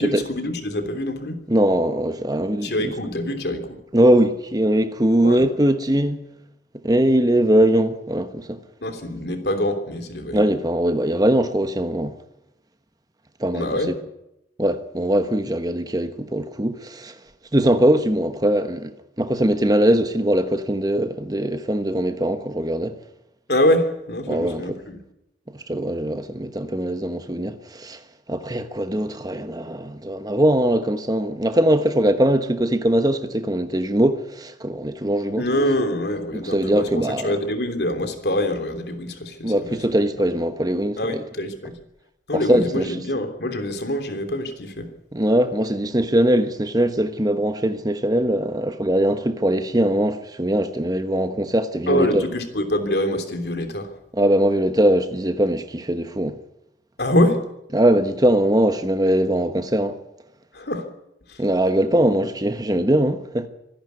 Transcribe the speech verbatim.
Film Scooby-Doo, tu les as pas vus non plus? Non, j'ai rien vu de Kirikou, t'as vu Kirikou? Oh oui, Kirikou Ouais. est petit et il est vaillant. Voilà, comme ça. Non, c'est n'est pas grand, mais c'est les Ah, il voyants. est pas en vrai. Bah, il y a Vaillant, je crois aussi à un moment. Enfin, bref, Ah ouais? c'est. Ouais, bon, bref, oui, j'ai regardé Kirikou pour le coup. C'était sympa aussi. Bon, après, hum, après ça m'était mal à l'aise aussi de voir la poitrine de- des femmes devant mes parents quand je regardais. Ah ouais? Non, ça, Ah je me ouais, un souviens peu. plus. Ouais, je t'avoue, ouais, ça me mettait un peu mal à l'aise dans mon souvenir. Après, il y a quoi d'autre? Ah, il y en a, il doit y en avoir, hein, là, comme ça. Après, moi, en fait, je regardais pas mal de trucs aussi comme ça, parce que tu sais, quand on était jumeaux, comme on est toujours jumeaux, Non, ouais, donc ça regarde veut un peu. dire Moi, je que, pensais que tu bah, regardais les Wings d'ailleurs. Moi, c'est pareil, hein, je regardais les Wings parce que bah c'est plus c'est- Total Spice, moi, pas les Wings. Ah oui, euh, Total Spice. Non, Alors les ça, Wings, moi Disney, j'aimais bien, hein. Moi, je faisais semblant que j'aimais pas, mais j'ai kiffé. ouais, moi c'est Disney Channel. Disney Channel, c'est celle qui m'a branché Disney Channel. Euh, je regardais un truc pour les filles, à un moment, je me souviens, j'étais même allé le voir en concert, c'était Ah ouais, le Violetta. truc que je pouvais pas blairer, moi, c'était Violetta. Ah bah moi, Violetta, je disais pas, mais je kiffais de fou, hein. Ah ouais? Ah ouais, bah dis-toi, à un moment, je suis même allé les voir en concert, hein. On rigole pas, hein, moi je kiffe- j'aimais bien, hein.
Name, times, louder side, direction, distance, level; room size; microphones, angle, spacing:
voice 1, 0.0-1.4 2.6-3.8 5.2-5.4 8.8-10.4 13.5-13.9 23.5-25.0 35.4-39.8 41.0-41.8 42.3-44.9 51.9-53.9 57.0-57.4 60.5-60.9 61.3-61.4, left 1 dB, 65° left, 3.2 m, -25 dB
voice 2, 1.5-2.9 3.9-6.2 6.8-8.6 10.3-12.2 13.4-13.8 14.6-17.2 17.5-23.0 24.3-24.6 25.5-28.0 28.3-35.4 36.3-37.4 39.4-41.2 42.3-42.9 45.1-52.2 54.1-56.4 57.7-60.0 61.4-63.5, right 1 dB, 20° right, 1.2 m, -21 dB
25.0 x 11.5 x 9.4 m
head